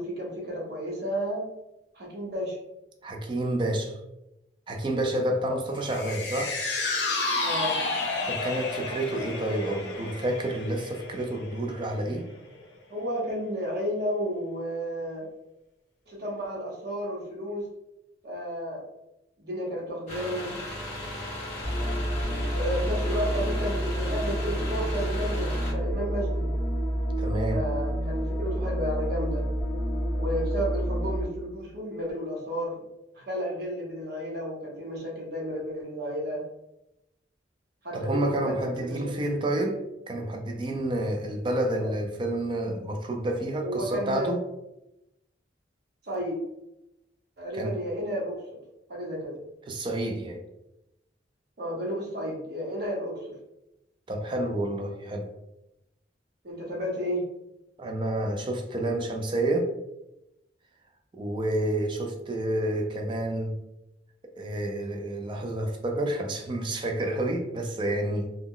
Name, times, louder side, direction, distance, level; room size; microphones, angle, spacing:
voice 1, 0.0-1.5 1.9-2.6 5.5-5.6 7.4-7.8 12.9-15.3 16.1-17.6 18.2-18.9 19.4-20.6 21.7-21.9 22.4-26.5 27.5-29.5 30.2-32.8 33.1-36.4 37.8-39.3 41.8-41.9 43.6-44.3 46.0-46.4 47.4-48.6 48.9-49.4 51.6-53.4 56.4-57.2, equal, 60° right, 0.9 m, -32 dB
voice 2, 3.0-4.0 4.7-6.6 8.3-12.3 27.2-27.6 37.9-39.8 40.1-44.4 47.6-47.8 49.7-50.4 54.1-55.3 57.8-59.7 61.1-63.6 64.4-68.3, right 1 dB, 30° right, 0.4 m, -29 dB
sound 1, 5.8-12.3 12.6-12.7, left 3 dB, 70° left, 0.6 m, -31 dB
sound 2, 20.1-25.7, left 1 dB, 40° left, 0.9 m, -37 dB
sound 3, 21.6-31.3, equal, 10° left, 0.6 m, -29 dB
2.2 x 2.0 x 3.6 m
head